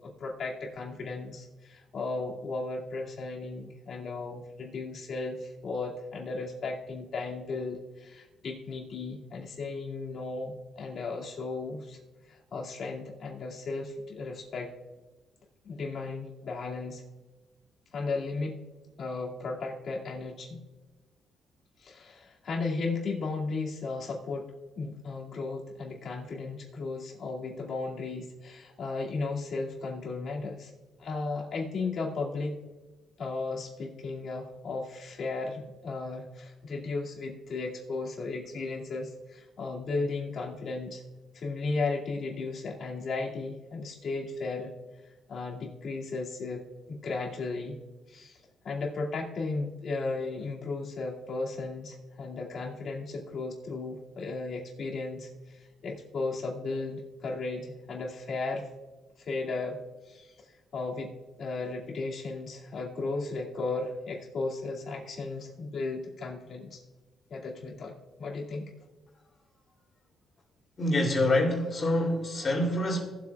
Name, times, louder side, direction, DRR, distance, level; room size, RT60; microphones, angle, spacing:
voice 1, 0.0-12.0 12.3-14.7 15.6-17.0 17.9-18.6 19.0-20.6 21.8-24.5 24.8-30.7 31.0-32.6 33.2-41.0 41.3-44.7 45.3-46.6 46.9-47.8 48.1-48.4 48.6-58.7 59.2-59.8 60.1-60.4 60.7-66.8 67.3-67.9 68.2-68.7, left 3 dB, 60° left, -2 dB, 2.3 m, -35 dB
voice 2, 70.8-73.0, left 1 dB, 40° left, 1 dB, 3.1 m, -26 dB
18.0 x 8.2 x 2.4 m, 1.2 s
cardioid pair, 90°, 0 cm